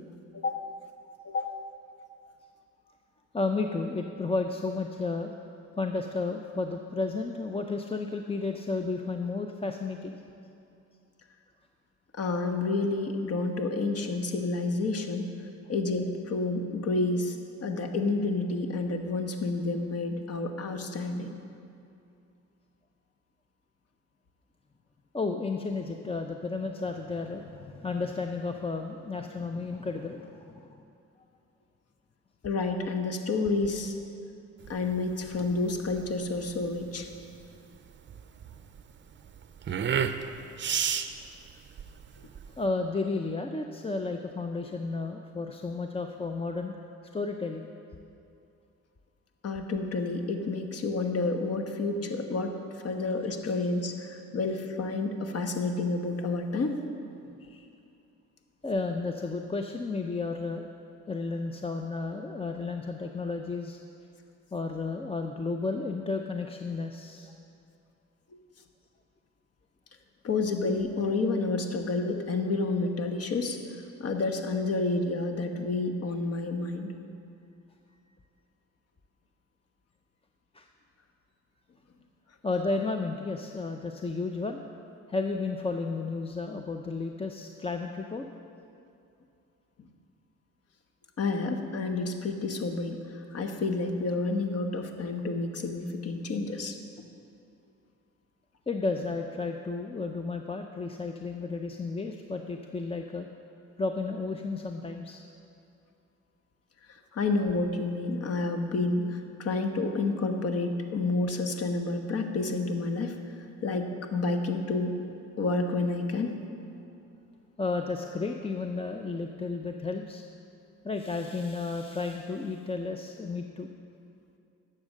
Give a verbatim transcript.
Uh, me too. It provides so much uh, context uh, for the present. What historical periods uh, do you find more fascinating? I'm really drawn to ancient civilization, Egypt, Rome, Greece. Uh, the ingenuity and advancement they made are outstanding. Oh, ancient Egypt. Uh, the pyramids are their understanding of uh, astronomy incredible. Right, and the stories and myths from those cultures are so rich. Uh, they really are. It's uh, like a foundation uh, for so much of uh, modern storytelling. Uh, totally, it makes you wonder what future, what further historians will find fascinating about our time. Uh, that's a good question. Maybe our uh, reliance on uh, uh, reliance on technologies or uh, our global interconnectionness. Possibly, or even our struggle with environmental issues. Uh, that's another area that weigh on my mind. Uh, the environment, yes, uh, that's a huge one. Have you been following the news uh, about the latest climate report? I have, and it's pretty sobering. I feel like we are running out of time to make significant changes. It does. I try to uh, do my part, recycling, reducing waste, but it feels like a drop in the ocean sometimes. I know what you mean. I have been trying to incorporate more sustainable practice into my life, like biking to work when I can. Uh, that's great. Even a little bit helps. Right. I've been uh, trying to eat uh, less meat too.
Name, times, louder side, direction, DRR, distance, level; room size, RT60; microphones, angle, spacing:
voice 1, 3.3-5.3 5.8-10.1 25.1-30.8 42.6-46.7 47.1-47.7 57.4-57.7 58.6-60.6 61.1-63.8 64.5-67.3 80.5-80.7 82.4-84.6 85.1-88.3 98.7-103.3 103.8-105.2 117.6-120.2 120.8-123.7, left 3 dB, 20° left, 4 dB, 0.6 m, -32 dB
voice 2, 12.1-15.3 15.7-21.3 32.4-34.0 34.7-37.1 49.4-56.8 70.2-73.6 74.0-76.9 91.2-96.8 106.9-113.2 113.6-114.9 115.4-116.4, left 3 dB, 55° left, 5 dB, 1.2 m, -29 dB
sound 1, 34.6-42.6, right 7 dB, 40° right, 0.6 m, -33 dB
12.0 x 7.6 x 6.5 m, 2.6 s
cardioid pair, 90°, 30 cm